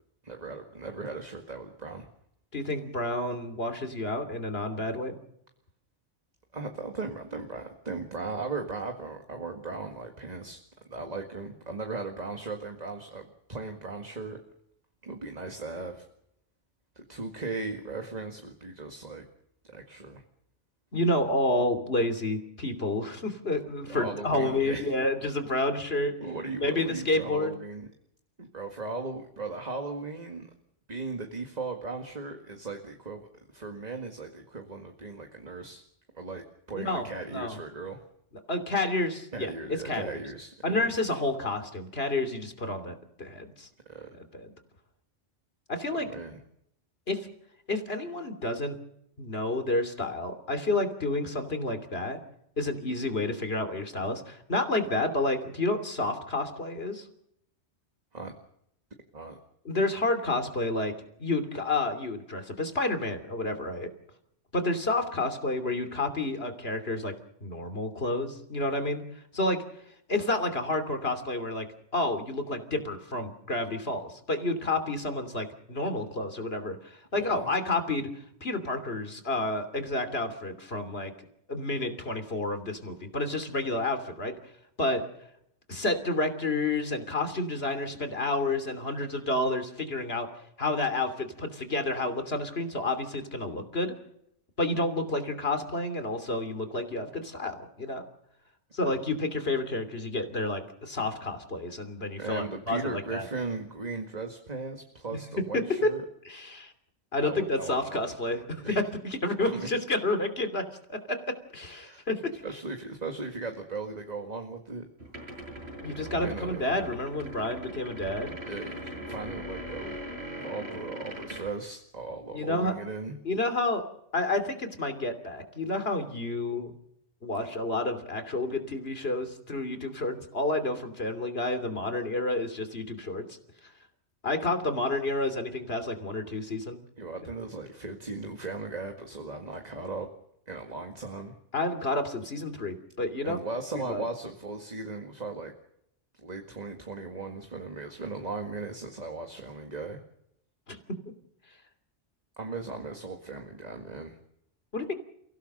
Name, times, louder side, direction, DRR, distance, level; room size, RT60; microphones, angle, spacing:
voice 1, 0.2-2.1 6.5-10.6 10.9-14.4 15.0-16.1 17.0-19.3 19.6-20.2 23.9-24.9 26.2-27.9 28.4-30.5 30.9-33.2 33.5-35.8 36.1-38.0 39.3-41.2 43.9-44.1 45.9-46.4 58.1-58.3 59.1-59.4 77.1-77.5 98.8-99.0 102.2-106.0 107.2-108.8 109.4-109.7 111.8-112.0 112.4-114.8 116.2-116.6 118.4-120.0 120.3-123.2 137.0-140.1 140.5-141.4 143.2-145.5 146.1-150.0 152.4-154.2, right 3 dB, 35° right, 4 dB, 2.0 m, -37 dB
voice 2, 2.5-5.2 20.9-26.1 26.6-27.5 36.7-37.6 38.5-40.1 40.6-43.7 44.4-44.5 45.7-46.1 47.1-47.3 47.7-48.8 49.2-52.2 52.6-57.1 59.6-60.9 61.2-63.9 64.5-67.1 67.4-69.0 69.3-69.6 70.1-71.7 71.9-78.1 78.4-81.1 81.5-84.3 84.8-85.0 85.7-90.3 90.6-93.9 94.6-98.0 98.7-103.3 105.5-105.9 106.2-106.7 107.1-112.3 115.8-118.3 122.3-122.7 123.2-123.8 124.1-126.7 127.2-133.2 134.2-136.8 141.5-143.4 143.7-144.0 150.7-150.8 154.7-154.9, left 2 dB, 55° left, 7 dB, 3.2 m, -30 dB
Creaky door, 115.0-121.4, equal, 60° right, 8.5 m, -40 dB
30.0 x 16.5 x 6.7 m, 0.75 s
omnidirectional pair, 1.2 m